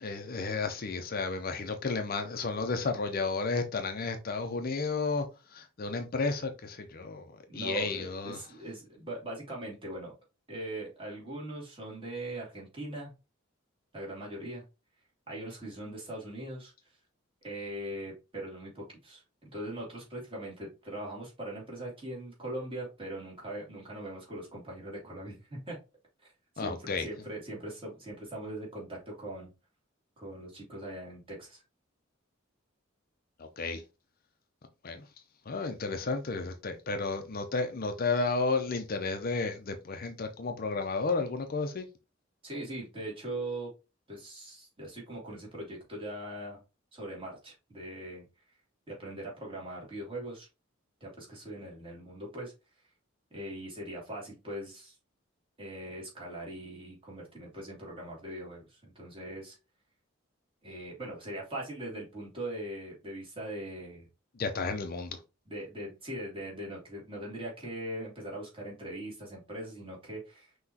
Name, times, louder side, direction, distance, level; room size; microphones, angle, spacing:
voice 1, 0.0-5.3 5.5-8.4 26.6-27.0 33.4-33.8 34.8-35.0 35.5-41.9 64.4-65.2, left 3 dB, 45° left, 0.6 m, -32 dB
voice 2, 7.5-10.1 10.5-13.1 13.9-14.6 15.3-16.7 17.4-25.8 26.2-29.5 30.2-31.6 42.4-43.7 44.1-46.6 46.9-48.2 48.9-50.5 51.0-52.5 53.3-54.9 55.6-59.6 60.6-64.1 65.5-70.6, right 1 dB, 25° right, 2.5 m, -41 dB
5.8 x 3.0 x 2.8 m
head